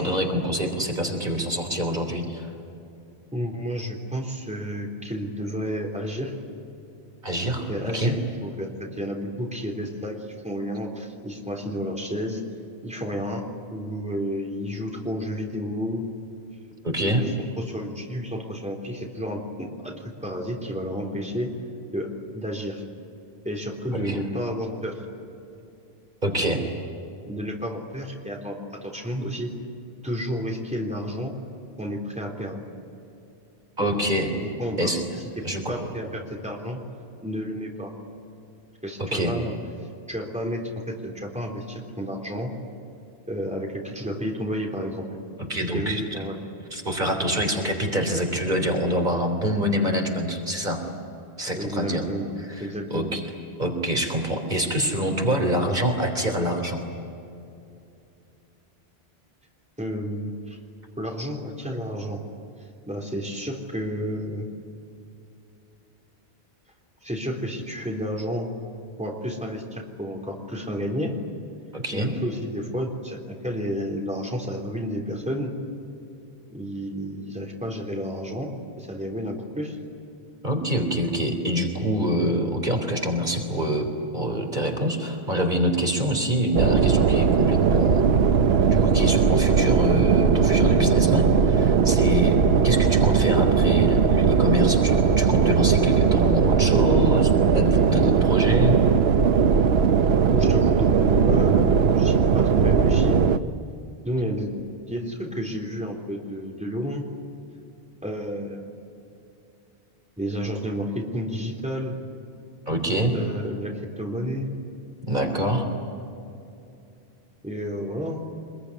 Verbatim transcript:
donnerais comme conseil pour ces personnes qui veulent s'en sortir aujourd'hui? Moi, je pense euh, qu'il devrait agir. Agir? Et Ok. agir. Donc, en fait, il y en a beaucoup qui restent là, qui font rien. Ils sont assis dans leur chaise, ils font rien, ou euh, ils jouent trop aux jeux vidéo, Ok. ils sont trop sur YouTube, ils sont trop sur Netflix. C'est toujours un, un truc parasite qui va leur empêcher de- d'agir. Et surtout de Ok. ne pas avoir peur. Ok. De ne pas avoir peur. Et atten- attention aussi, toujours risquer l'argent qu'on est prêt à perdre. Ok. Pourquoi on parle? Si Est-ce... tu n'es Je pas crois. prêt à perdre cet argent, ne le mets pas. Parce que si tu Ok. vas pas, tu vas pas mettre, en fait, tu vas pas investir ton argent euh, avec lequel tu dois payer ton loyer, par exemple. Ok, donc Et ben, voilà. il faut faire attention avec son capital, c'est ça que tu dois dire. On doit avoir un bon money management, c'est ça. C'est ça que tu es en train de dire. Exactement. Exactement. Ok. Ok, je comprends. Est-ce que selon toi, l'argent attire l'argent? Euh, L'argent attire l'argent. Bah, c'est sûr que c'est sûr que si tu fais de l'argent, tu pourras plus investir pour encore plus en gagner. Ok. Mais après aussi, des fois, dans certains cas, les- l'argent, ça ruine des personnes. Ils n'arrivent pas à gérer leur argent et ça les ruine encore plus. Ok, ok, ok. Et du coup, euh, ok, en tout cas, je te remercie pour, euh, pour, euh, tes réponses. Moi, j'avais une autre question aussi, une dernière question qui est complètement, du coup, qui est sur ton futur, euh, ton futur de businessman. C'est qu'est-ce que tu comptes faire après le e-commerce? Tu, tu comptes te lancer quelque temps dans autre chose? T'as t'as d'autres projets? Je t'avoue, euh, j'y ai pas trop réfléchi. Donc, il y a des, il y a des trucs que j'ai vus un peu de, de loin. Euh, les agences de marketing digital, Ok, euh, la crypto-monnaie. d'accord. Et euh, voilà.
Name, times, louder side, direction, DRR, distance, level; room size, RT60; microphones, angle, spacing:
voice 1, 0.0-2.5 7.2-7.7 7.9-8.1 16.8-17.2 23.9-24.2 26.2-26.6 33.8-34.3 34.8-35.0 35.4-35.9 39.0-39.4 45.4-46.0 46.7-50.8 51.4-52.1 52.5-53.2 53.6-56.8 71.7-72.1 80.4-88.1 88.7-92.4 92.6-98.8 112.7-113.2 115.1-115.7, equal, 45° right, 3 dB, 3.6 m, -25 dB
voice 2, 3.3-6.4 7.7-8.2 8.4-10.1 10.4-12.4 12.8-13.5 13.7-16.0 17.0-21.5 21.9-22.8 23.5-25.0 27.3-29.5 30.0-31.3 31.8-32.6 34.4-34.9 35.7-36.8 37.2-37.9 38.8-39.5 40.1-42.5 43.3-45.1 45.7-46.4 51.5-52.3 52.6-53.1 59.8-60.6 61.0-62.2 62.9-64.5 67.0-68.5 69.0-71.1 71.9-75.5 76.5-78.5 78.8-79.8 90.7-90.9 100.3-103.2 104.0-104.5 104.9-107.0 108.0-108.7 110.2-111.9 113.1-114.5 117.4-118.4, equal, 5° right, -1 dB, 3.7 m, -31 dB
sound 1, 86.5-103.4, right 6 dB, 75° right, 1.1 m, -19 dB
26.0 x 22.0 x 9.9 m, 2.6 s
omnidirectional pair, 1.1 m